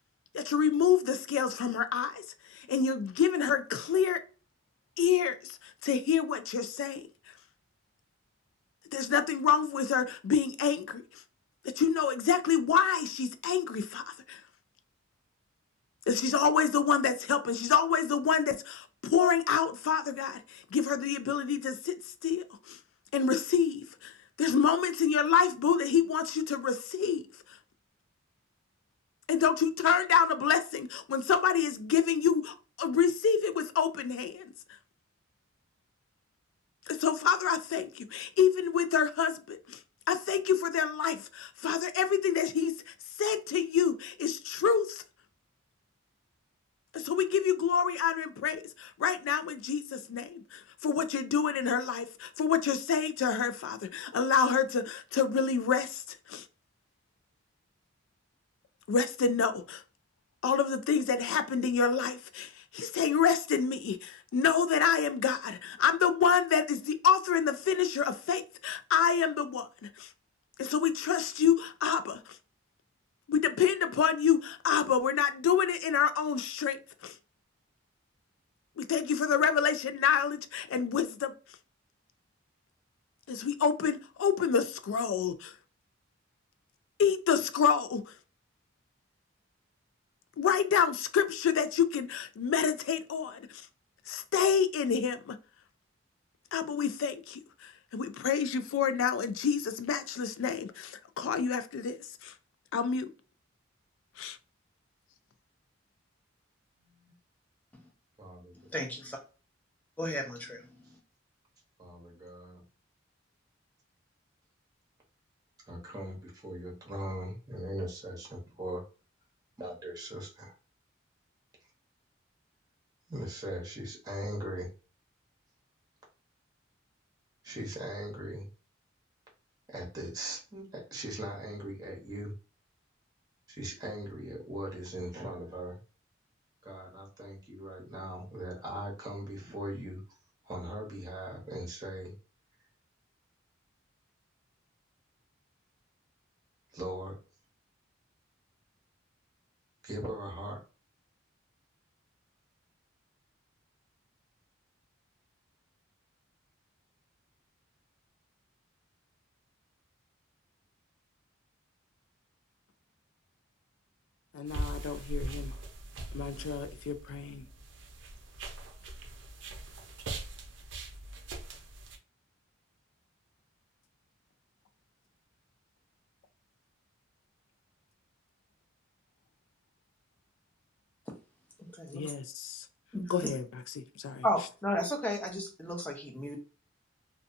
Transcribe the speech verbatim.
that you remove the scales from her eyes and you're giving her clear ears to hear what you're saying. There's nothing wrong with her being angry, that you know exactly why she's angry, Father. That she's always the one that's helping. She's always the one that's pouring out, Father God. Give her the ability to sit still and receive. There's moments in your life, boo, that he wants you to receive. And don't you turn down a blessing when somebody is giving you, receive it with open hands. And so, Father, I thank you. Even with her husband, I thank you for their life. Father, everything that he's said to you is truth. And so we give you glory, honor, and praise right now in Jesus' name for what you're doing in her life, for what you're saying to her, Father. Allow her to, to really rest. Rest and know all of the things that happened in your life. He's saying, rest in me. Know that I am God. I'm the one that is the author and the finisher of faith. I am the one. And so we trust you, Abba. We depend upon you, Abba. We're not doing it in our own strength. We thank you for the revelation, knowledge, and wisdom. As we open, open the scroll. Eat the scroll. Write down scripture that you can meditate on. Stay in him. Abba, we thank you. And we praise you for it now in Jesus' matchless name. I'll call you after this. I'll mute. Father, thank you, Father. Go ahead, Montreal. Father God, I come before your throne in intercession for my dear sister. And it says she's angry. She's angry at this. She's not angry at you. She's angry at what is in front of her. God, I thank you right now that I come before you on her behalf and say, Lord, give her a heart. And now I don't hear him. Mantra, if you're praying. Okay. Yes. Go ahead, Roxy. I'm sorry. Oh, no, that's okay. I just, it looks like he muted.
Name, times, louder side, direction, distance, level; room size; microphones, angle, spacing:
voice 1, 0.3-2.2 2.5-4.2 5.0-7.0 8.9-11.2 11.8-14.4 16.1-21.9 22.2-22.8 23.1-27.2 29.3-34.5 36.9-39.8 40.1-45.0 46.9-56.4 58.9-59.8 60.4-70.1 70.6-72.4 73.3-77.1 78.8-81.3 83.3-85.5 87.0-88.1 90.4-93.6 94.1-95.4 96.5-102.3 102.7-103.1 104.2-104.4 164.3-165.5 166.1-167.4 181.9-182.6 183.1-183.4 183.8-184.2, left 7 dB, 90° left, 0.3 m, -28 dB
voice 2, 106.8-107.1 108.2-108.5 111.8-112.6 115.7-118.8 119.6-120.5 123.1-124.7 127.4-128.5 129.7-132.3 133.5-135.8 136.6-140.2 140.4-142.1 146.7-147.2 149.8-150.6, right 1 dB, 20° right, 0.8 m, -40 dB
voice 3, 108.7-109.2 110.0-110.6 181.6-182.1 182.9-183.1 184.2-186.4, left 1 dB, 10° left, 0.5 m, -34 dB
sound 1, 164.5-172.0, right 1 dB, 65° right, 0.5 m, -41 dB
2.6 x 2.2 x 2.5 m
head